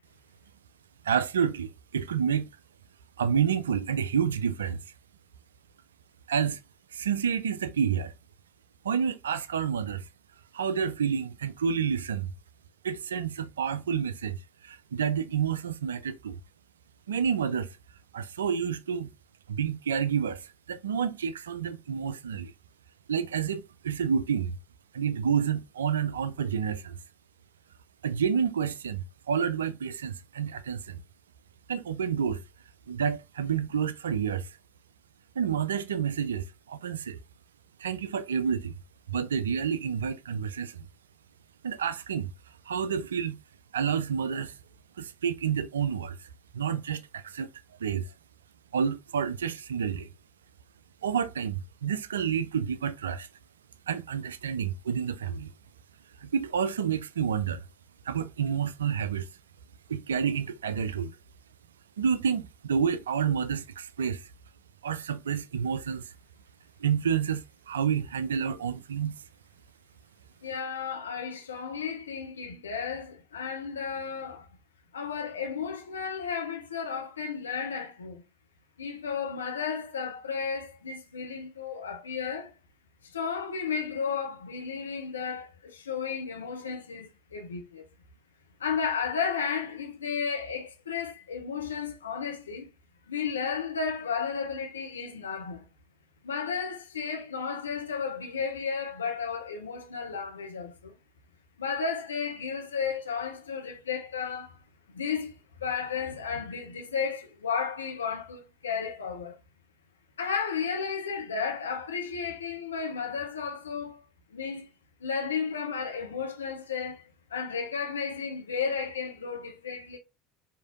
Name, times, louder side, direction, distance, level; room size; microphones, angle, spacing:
voice 1, 1.0-2.5 3.2-4.8 6.3-6.6 6.9-8.1 8.8-10.1 10.5-12.3 12.8-16.4 17.1-17.7 18.1-19.1 19.5-22.5 23.1-24.6 24.9-27.0 28.0-31.0 31.7-32.4 32.9-34.5 35.4-37.2 37.8-38.7 39.1-40.9 41.6-42.3 42.7-43.4 43.7-44.5 45.0-46.3 46.5-47.5 47.8-48.1 48.7-50.1 51.0-53.3 53.9-55.5 56.2-57.6 58.0-59.3 59.9-61.2 62.0-64.3 64.8-66.1 66.8-69.2, right 7 dB, 75° right, 0.3 m, -29 dB
voice 2, 70.4-74.5 74.9-78.2 78.8-82.5 83.0-87.9 88.6-92.7 93.1-95.6 96.2-100.9 101.6-104.6 104.9-109.4 110.2-114.0 114.3-114.7 115.0-120.0, left 6 dB, 80° left, 0.7 m, -33 dB
4.8 x 2.7 x 2.5 m
figure-of-eight pair, 70°, 0 cm